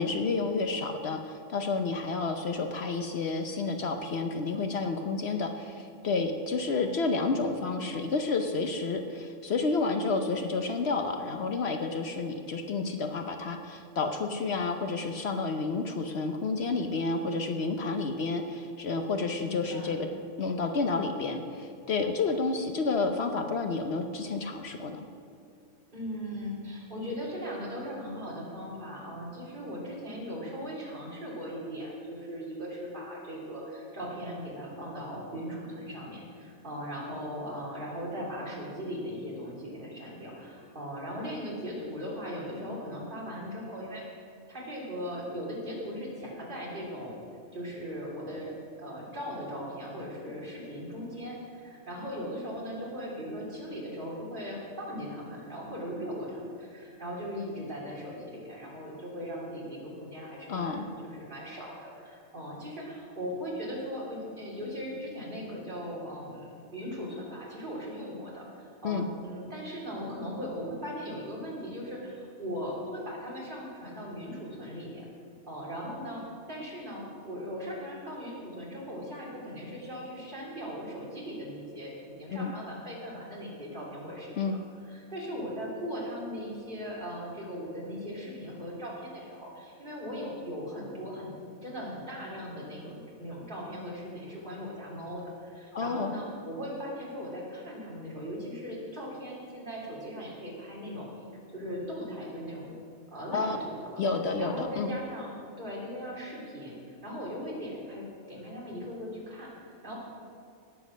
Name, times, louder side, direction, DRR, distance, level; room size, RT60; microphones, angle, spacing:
voice 1, 0.0-20.1 20.4-25.1 60.5-60.9 68.8-69.1 82.3-82.5 84.4-84.6 95.7-96.1 103.3-103.6 104.0-104.9, left 4 dB, 60° left, 6 dB, 1.0 m, -30 dB
voice 2, 19.4-20.0 25.9-44.0 44.5-47.1 47.5-75.0 75.5-76.2 76.5-81.9 82.2-84.3 84.8-91.3 91.6-101.2 101.5-102.7 103.1-104.0 104.4-110.0, equal, 40° right, -5 dB, 3.3 m, -39 dB
17.5 x 7.3 x 6.3 m, 2.5 s
omnidirectional pair, 1.3 m